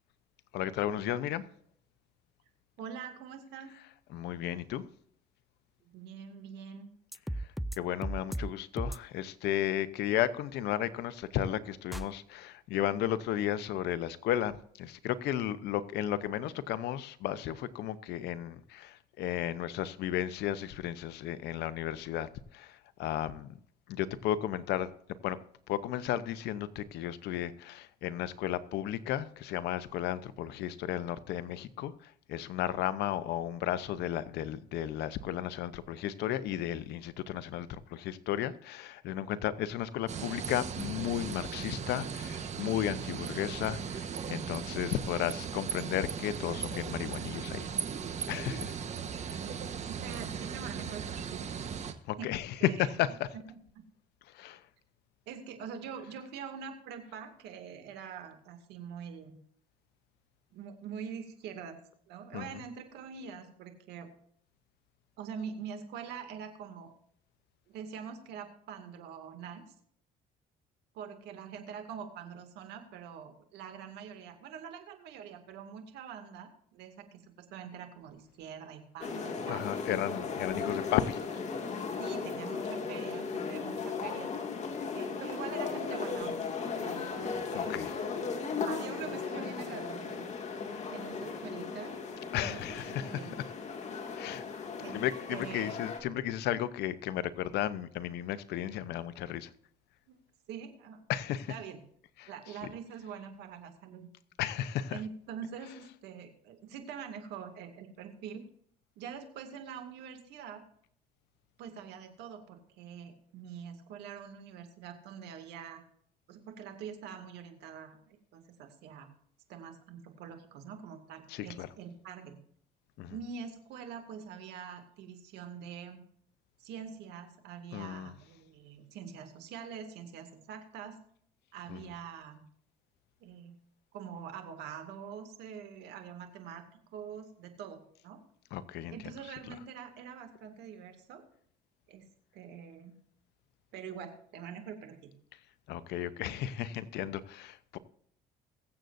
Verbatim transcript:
Hola, ¿qué tal? Buenos días, Miriam. Hola, ¿cómo estás? Muy bien, ¿y tú? Bien, bien. Qué bueno, me da mucho gusto. Este, quería continuar ahí con nuestra charla que estuvimos llevando el otro día sobre la escuela. Este, creo que el- lo, en lo que menos tocamos base fue como que en, en nuestras vivencias, experiencias e- en la universidad. Am, yo te puedo comentar, bueno, puedo comenzar diciéndote que yo estudié en una escuela pública que se llama Escuela de Antropología e Historia del Norte de México. Es una rama o, o un brazo de la, del- de la Escuela Nacional de Antropología e Historia y del Instituto Nacional de Antropología e Historia. Teniendo en cuenta, es una escuela pública muy marxista, muy antiburguesa, entonces podrás comprender que todos son bien marihuanillos ahí. Sí se, sí se manejó eso. Ok. Este, es que, o sea, yo, yo fui a una prepa que era así muy, mu- muy de izquierdas, ¿no? Bueno, Ujú, entre comillas, porque, o sea, mi, mi escuela era como, decíamos que era pandronals, porque la gente era como pandrozona, pero la gran mayoría, bueno, no la gran mayoría, pero mucha banda de esa que supuestamente era como de izquierda y padre y ajá, así. eran, eran hijos de papi. Sí, tenían mucha feria, proveían mucha feria. Eh, pero igual era gente buena onda. Ok. Había una maestra bien agradable en esa escuelita. Siempre, siempre que Este, dices, siempre que dices algo que, que me recuerda a mi, a mi misma experiencia, me da mucha risa. sí, ah, está bien. La, la Sí. risa es buena para la salud. Entonces, este, sí te manejo el, el perfil. Ya después en la universidad, pues había de todo, porque mi escuela era una universidad donde había, o sea, porque la tuya estaba muy orientada entonces hacia los temas antropológicos, ¿no? Como tal, Sí, es claro. el target. Ujú. Mi escuela, pues había división de ciencias, Mm, había eh, ciencias sociales, ciencias exactas, ujú. había eh, como abogados, eh, había matemáticos, de todo, ¿no? Ok, entiendo, Entonces sí, claro. realmente era, era bastante diverso, este, pero igual, te manejo el perfil. Ok, ok, entiendo.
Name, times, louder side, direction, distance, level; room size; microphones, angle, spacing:
voice 1, 0.5-1.4 4.1-4.8 7.8-23.6 23.9-24.9 25.2-25.4 25.7-47.7 48.3-48.8 49.2-49.4 52.1-53.3 54.3-54.6 62.3-62.6 79.5-81.2 87.5-88.0 92.3-93.1 94.1-94.4 94.9-99.5 101.1-101.5 102.2-102.3 104.4-105.0 121.3-121.7 123.0-123.1 127.7-128.1 131.7-131.8 138.5-139.0 145.7-147.8, left 12 dB, 80° left, 0.8 m, -34 dB
voice 2, 2.8-3.7 5.9-6.9 49.3-51.4 52.2-52.3 52.6-53.0 53.3-53.4 53.7-53.8 55.3-59.4 60.5-61.8 62.1-64.1 65.2-66.9 67.7-69.6 70.9-79.7 80.4-80.8 82.0-84.3 84.9-86.5 86.7-87.9 88.7-90.3 90.9-92.0 92.3-93.4 94.8-95.0 95.3-95.8 100.1-100.2 100.5-101.0 101.5-101.8 102.3-104.1 104.9-108.5 109.0-110.6 111.6-115.8 116.3-119.1 119.5-122.4 123.1-126.0 126.6-131.0 131.5-132.5 133.2-133.6 133.9-138.2 138.9-141.2 141.9-142.1 142.3-142.9 143.7-145.1, right 7 dB, 85° right, 2.3 m, -44 dB
sound 1, 7.1-8.5 8.8-9.0 11.9-12.1, right 1 dB, ahead, 0.3 m, -34 dB
sound 2, 40.1-51.9, right 7 dB, 40° right, 1.2 m, -38 dB
sound 3, 79.0-96.0, left 5 dB, 45° left, 2.3 m, -37 dB
22.5 x 7.8 x 2.6 m
cardioid pair, 110°, 17 cm